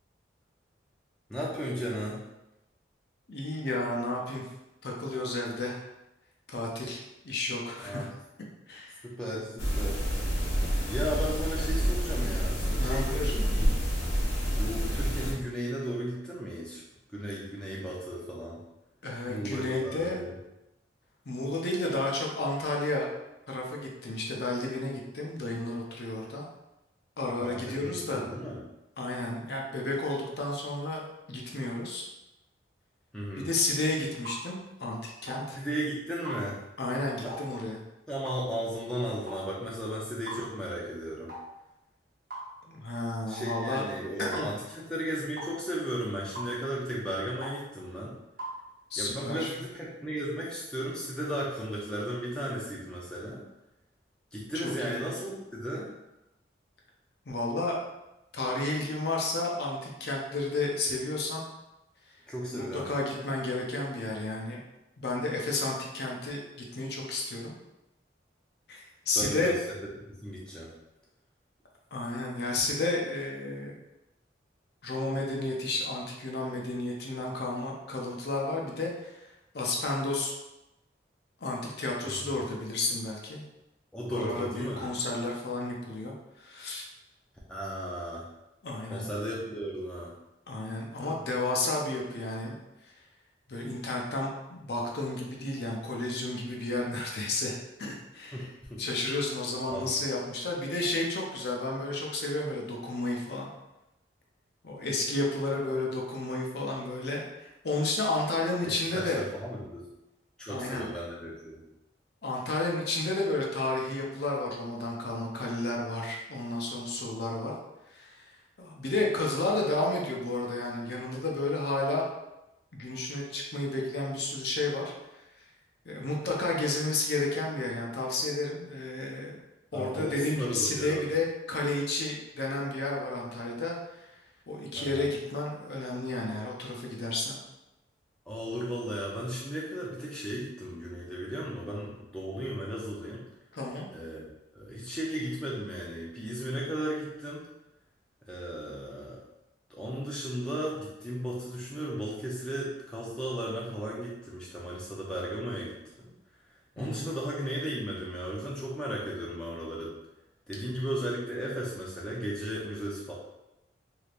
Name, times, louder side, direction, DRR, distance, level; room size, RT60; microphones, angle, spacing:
voice 1, 1.3-2.2 7.8-8.1 9.0-10.0 10.8-13.7 14.6-16.8 17.1-18.6 19.3-20.3 27.4-28.6 33.1-33.5 35.6-36.6 37.2-37.4 38.1-41.3 43.3-48.1 49.0-53.4 54.3-55.9 62.3-62.9 69.1-69.7 70.1-70.7 82.0-82.3 83.9-84.9 87.5-88.3 88.9-90.1 98.3-98.4 98.7-98.8 99.7-99.9 108.6-109.9 110.4-111.6 129.7-131.1 134.8-135.1 138.3-143.2 143.9-144.2 144.5-147.4 148.2-149.2 149.7-156.1 156.8-159.9 160.5-163.1, equal, 5° left, -6 dB, 0.5 m, -35 dB
voice 2, 3.3-4.5 4.8-5.8 6.5-7.0 7.2-8.1 8.7-9.0 12.8-13.3 19.0-20.2 21.3-23.1 23.5-26.5 27.2-28.2 29.0-31.0 31.3-32.1 33.4-35.6 36.8-37.8 42.7-43.9 44.2-44.5 48.9-49.5 54.6-55.0 57.3-57.8 58.3-61.5 62.5-64.6 65.0-67.5 68.7-69.5 71.9-73.7 74.8-79.2 79.5-80.3 81.4-83.4 84.1-86.9 88.6-89.1 90.5-92.5 93.5-98.5 98.8-103.5 104.6-109.2 110.5-110.9 112.2-117.5 117.9-118.2 118.6-122.1 122.7-124.9 125.9-129.4 129.7-134.1 134.5-137.4 143.5-143.9 156.8-157.1, left 2 dB, 65° left, -1 dB, 0.5 m, -32 dB
sound 1, 9.6-15.3, equal, 90° left, 1.0 m, -28 dB
sound 2, 34.2-34.4 35.3-35.4 36.2-36.4 37.3-37.5 38.2-38.4 39.3-39.4 40.3-40.4 41.3-41.5 42.3-42.5 43.3-43.5 44.3-44.5 45.4-45.5 46.3-46.5 47.4-47.6 48.4-48.6, right 1 dB, 55° right, 0.8 m, -39 dB
3.3 x 2.7 x 2.4 m, 0.93 s
head